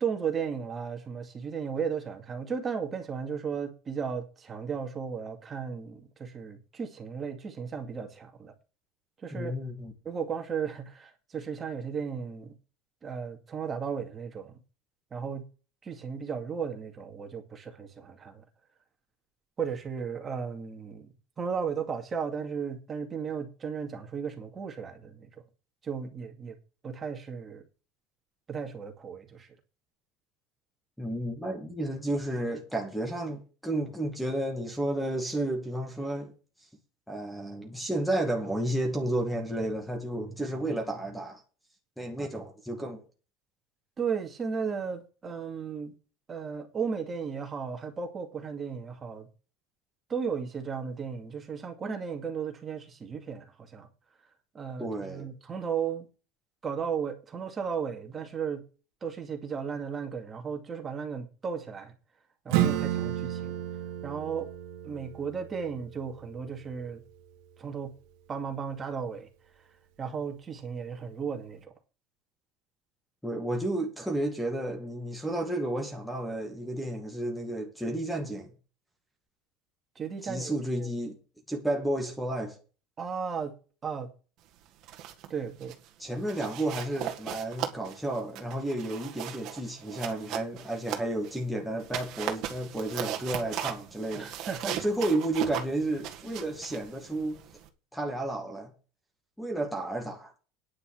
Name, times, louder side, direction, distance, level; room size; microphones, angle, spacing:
voice 1, 0.0-8.5 9.2-9.5 10.0-12.5 13.0-14.5 15.1-15.4 15.8-18.4 19.6-25.3 25.8-26.6 26.8-27.6 28.5-29.5 42.2-42.3 44.0-45.9 46.3-49.3 50.1-53.9 54.5-56.1 56.6-58.6 59.0-61.9 62.4-63.6 64.0-64.5 64.8-67.0 67.6-67.9 68.3-69.3 70.0-71.7 80.0-80.9 83.0-83.5 83.8-84.1 85.3-85.7 94.1-94.8, right 6 dB, 20° right, 2.4 m, -35 dB
voice 2, 9.3-9.9 31.0-36.3 37.1-41.4 42.0-43.0 54.8-55.3 73.2-78.5 80.2-81.2 81.5-82.6 86.0-97.4 97.9-98.7 99.4-100.3, right 1 dB, ahead, 2.0 m, -32 dB
Acoustic guitar / Strum, 62.5-67.7, right 11 dB, 70° right, 1.8 m, -33 dB
sound 1, 84.7-85.3 85.6-85.9 86.3-91.4 91.8-97.7, right 11 dB, 50° right, 2.0 m, -38 dB
10.0 x 5.6 x 8.5 m
cardioid pair, 155°, 0 cm